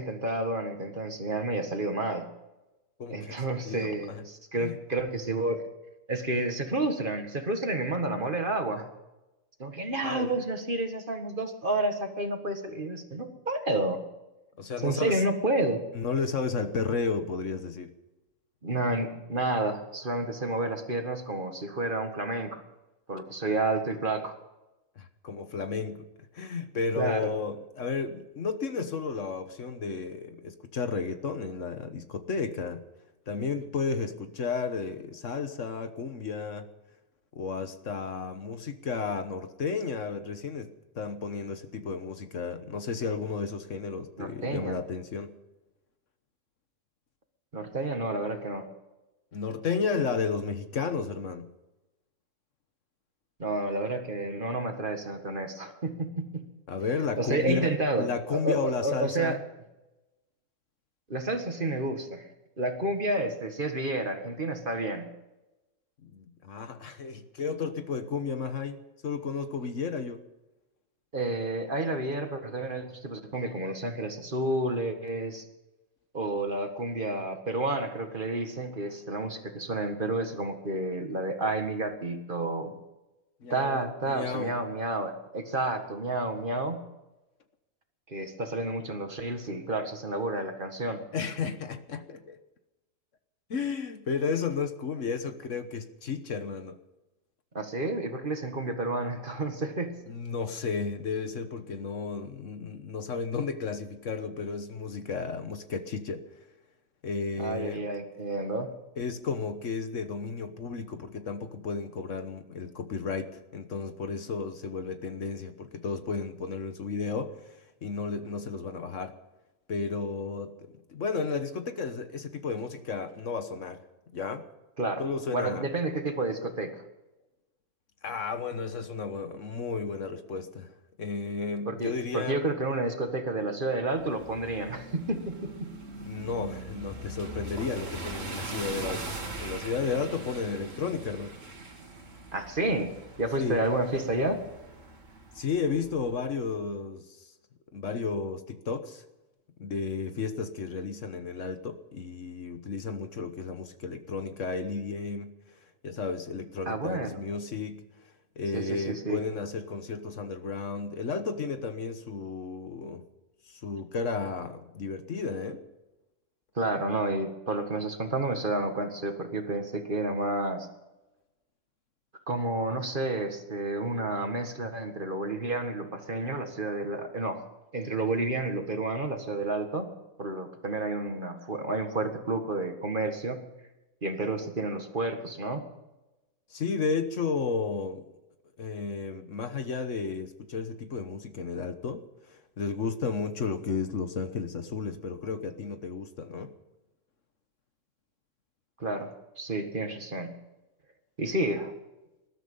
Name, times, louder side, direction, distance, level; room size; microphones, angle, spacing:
voice 1, 0.0-2.3 3.1-5.6 6.1-8.9 9.6-14.0 14.8-15.8 18.6-22.6 23.1-24.4 27.0-27.3 44.2-44.7 47.5-48.7 53.4-56.4 57.2-59.4 61.1-62.3 62.6-65.1 71.1-75.4 76.1-82.7 83.5-86.8 88.1-91.0 97.5-99.9 107.4-108.7 124.8-125.0 125.3-126.8 131.7-135.7 142.3-142.9 143.2-144.4 156.7-157.2 158.5-159.2 166.6-170.7 172.3-177.4 177.7-179.9 180.2-183.4 184.0-185.6 198.8-200.3 201.2-201.7, right 2 dB, 40° right, 1.9 m, -30 dB
voice 2, 3.0-4.2 4.6-4.8 6.3-6.4 10.0-10.3 14.6-15.2 15.9-17.9 25.0-26.1 26.3-32.9 33.3-36.7 37.3-45.3 49.3-51.5 56.7-59.4 66.0-70.2 83.4-84.6 91.1-92.4 93.5-96.8 100.1-106.2 107.0-107.9 109.0-117.5 117.8-119.1 119.7-123.8 124.1-124.4 125.0-125.7 128.0-130.7 131.0-132.4 136.0-141.4 143.4-143.6 145.3-147.0 147.7-149.0 149.6-155.4 155.8-157.8 158.4-163.0 163.5-165.6 186.5-188.1 188.6-196.5, left 5 dB, 65° left, 1.5 m, -33 dB
sound 1, 133.9-146.1, right 2 dB, 65° right, 2.6 m, -41 dB
20.5 x 12.5 x 5.5 m
omnidirectional pair, 1.4 m